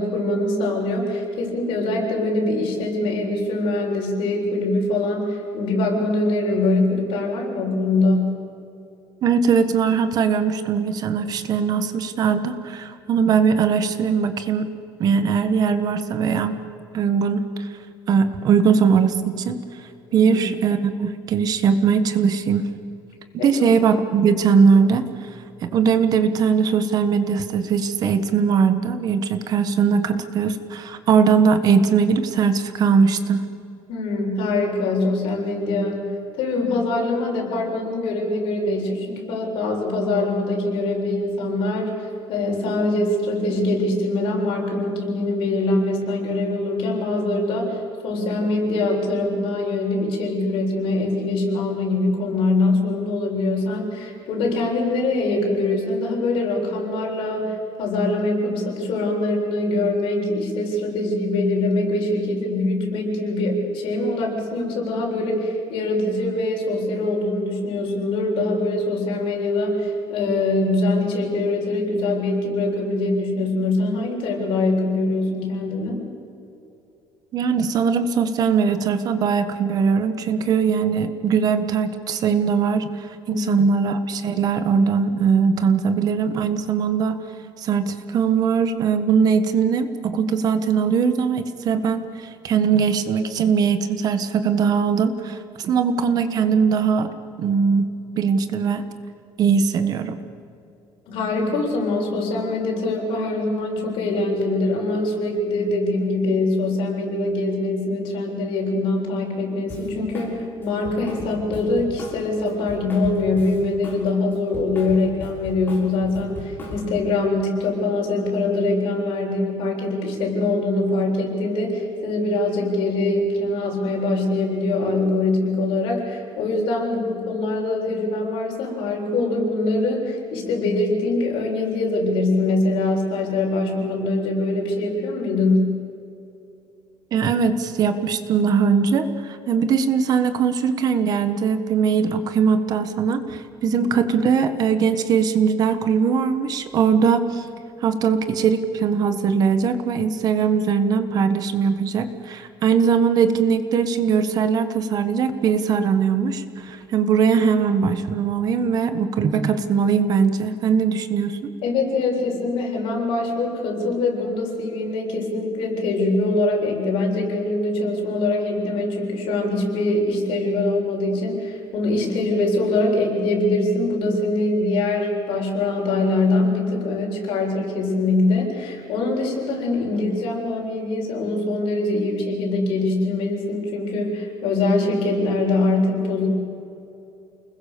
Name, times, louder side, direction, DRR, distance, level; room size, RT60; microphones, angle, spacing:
voice 1, 0.0-8.3 20.1-20.4 23.4-23.7 33.9-36.1 36.4-47.8 48.0-76.0 83.3-83.7 101.1-135.7 143.6-143.9 161.6-186.3, left 2 dB, 70° left, -1 dB, 7.4 m, -23 dB
voice 2, 9.2-14.7 15.0-16.6 16.9-17.7 18.1-19.6 20.1-22.6 23.3-25.1 25.6-33.4 77.3-87.2 87.6-97.1 97.4-97.9 98.2-98.8 99.4-100.2 137.1-147.5 147.8-161.4, right 6 dB, 45° right, 10 dB, 1.5 m, -20 dB
Drum kit, 109.7-110.3 110.6-114.0 114.3-117.1, left 3 dB, 20° left, 6.4 m, -37 dB
29.0 x 21.0 x 7.0 m, 2.7 s
cardioid pair, 170°, 9 cm